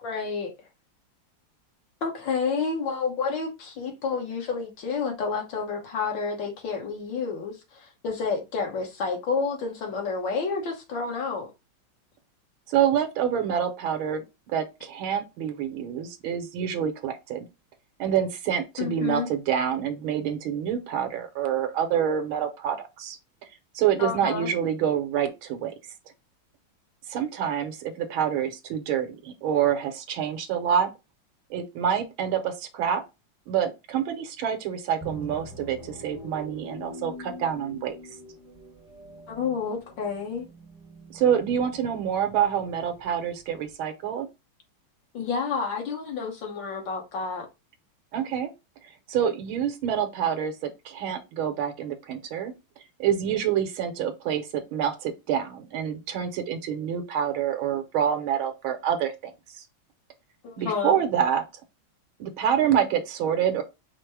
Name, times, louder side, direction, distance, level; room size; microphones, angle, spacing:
voice 1, 0.0-0.5 2.0-11.5 18.8-19.3 24.0-24.5 39.3-40.5 45.1-47.5 60.4-61.0, left 5 dB, 65° left, 1.8 m, -30 dB
voice 2, 12.7-17.5 18.0-23.2 23.7-25.7 27.1-30.9 31.5-33.0 33.5-38.0 41.1-44.3 48.1-48.5 49.1-52.5 53.0-59.7 60.6-61.4 62.2-63.6, right 9 dB, 80° right, 1.6 m, -27 dB
sound 1, 35.0-43.8, right 1 dB, 5° right, 0.5 m, -44 dB
5.1 x 2.1 x 4.5 m
omnidirectional pair, 2.3 m